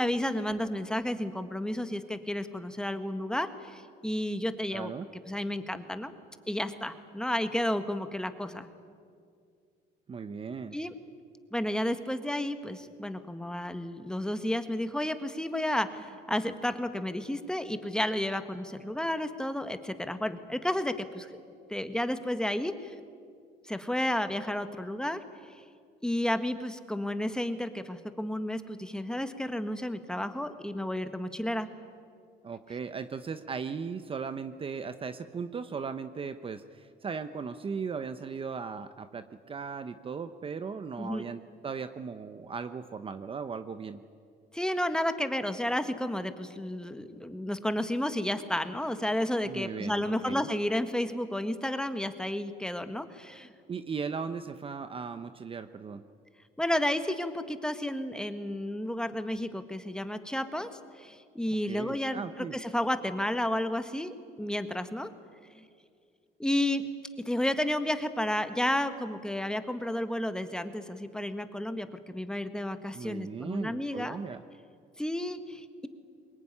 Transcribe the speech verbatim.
avisas, me mandas mensajes sin compromiso si es que quieres conocer algún lugar y yo te llevo, Claro. porque, pues, a mí me encanta, ¿no? Y ya está, ¿no? Ahí quedó como que la cosa. Muy bien. Y, bueno, ya después de ahí, pues, bueno, como a los dos días me dijo: "Oye, pues sí, voy a aceptar lo que me dijiste", y pues ya lo llevé a conocer lugares, todo, etcétera. Bueno, el caso es de que, pues, te ya después de ahí se fue a viajar a otro lugar y a mí, pues, como en ese inter que pasó como un mes, pues dije: "¿Sabes qué? Renuncio a mi trabajo y me voy a ir de mochilera". Okey, entonces ahí solamente hasta ese punto solamente, pues, se habían conocido, habían salido a a platicar y todo, pero no Ujú. habían todavía como algo formal, ¿verdad? O algo bien. Sí, no, nada que ver, o sea, era así como de, pues, l nos conocimos y ya está, ¿no? O sea, de eso de que, Muy pues, a bien, lo mejor lo okey. seguiré en Facebook o Instagram y hasta ahí quedó, ¿no? ¿Y y él a dónde se fue a a mochilear? Perdón. Bueno, de ahí siguió un poquito así en en un lugar de México que se llama Chiapas, y luego Okey. Ah, ya creo que okey. se fue a Guatemala o algo así, mientras, ¿no? Y y te digo, yo tenía un viaje para ya como que había comprado el vuelo desde antes, así para irme a Colombia, porque me iba a ir de Muy vacaciones con una bien, amiga. Colombia. Sí, y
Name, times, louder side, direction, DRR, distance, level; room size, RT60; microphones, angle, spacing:
voice 1, 0.0-4.9 5.3-6.1 6.5-8.7 10.7-10.9 11.5-21.3 21.7-22.9 23.6-25.2 26.0-31.7 41.0-41.2 44.5-53.5 56.6-60.7 61.0-62.2 62.5-65.1 65.5-65.6 66.4-66.9 67.2-74.2 75.0-75.9, left 1 dB, 5° left, 9 dB, 1.6 m, -32 dB
voice 2, 4.7-5.1 10.1-10.8 32.4-44.0 49.4-50.5 53.7-56.0 61.7-62.6 72.9-74.4, right 5 dB, 30° right, 10 dB, 0.9 m, -37 dB
23.0 x 21.0 x 9.8 m, 2.2 s
cardioid pair, 110°, 17 cm